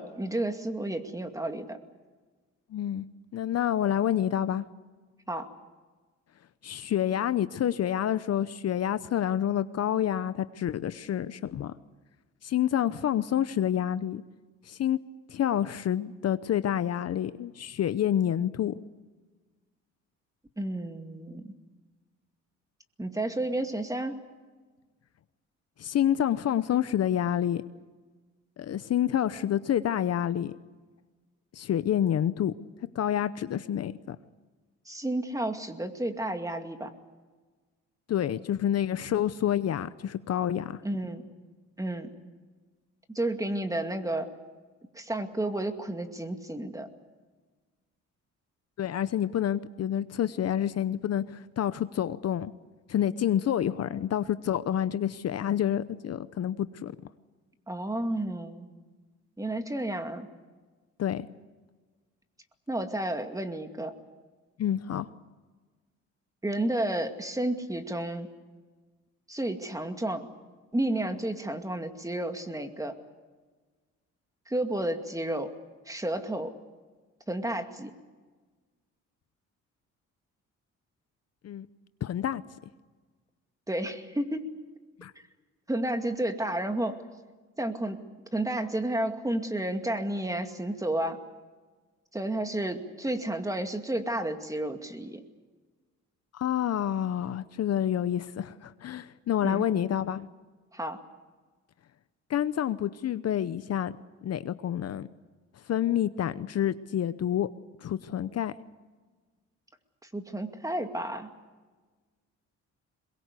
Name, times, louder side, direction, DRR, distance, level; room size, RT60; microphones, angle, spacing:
voice 1, 0.0-1.8 5.3-5.5 20.6-21.4 23.0-24.1 34.9-36.9 40.8-41.2 41.8-42.1 43.1-44.3 44.9-46.9 57.7-58.7 59.4-60.3 62.7-64.0 66.4-68.3 69.3-70.3 70.7-73.0 74.5-75.5 75.9-76.5 77.3-77.9 83.7-84.5 85.7-87.0 87.6-88.0 88.3-91.2 92.1-95.2 99.4-99.6 100.7-101.0 110.1-111.3, right 1 dB, 10° right, 6 dB, 2.3 m, -31 dB
voice 2, 2.7-3.1 3.3-4.6 6.6-11.7 12.4-14.2 14.7-15.0 15.3-18.8 25.8-27.6 28.6-30.5 31.5-32.5 32.9-34.2 38.1-40.8 48.8-52.5 52.9-57.0 61.0-61.3 64.6-65.1 81.4-81.7 82.0-82.4 85.0-85.1 96.3-100.3 102.3-103.9 104.2-105.1 105.7-107.5 107.8-108.5, left 10 dB, 55° left, 14 dB, 0.8 m, -28 dB
22.5 x 21.5 x 8.3 m, 1.4 s
cardioid pair, 90°, 30 cm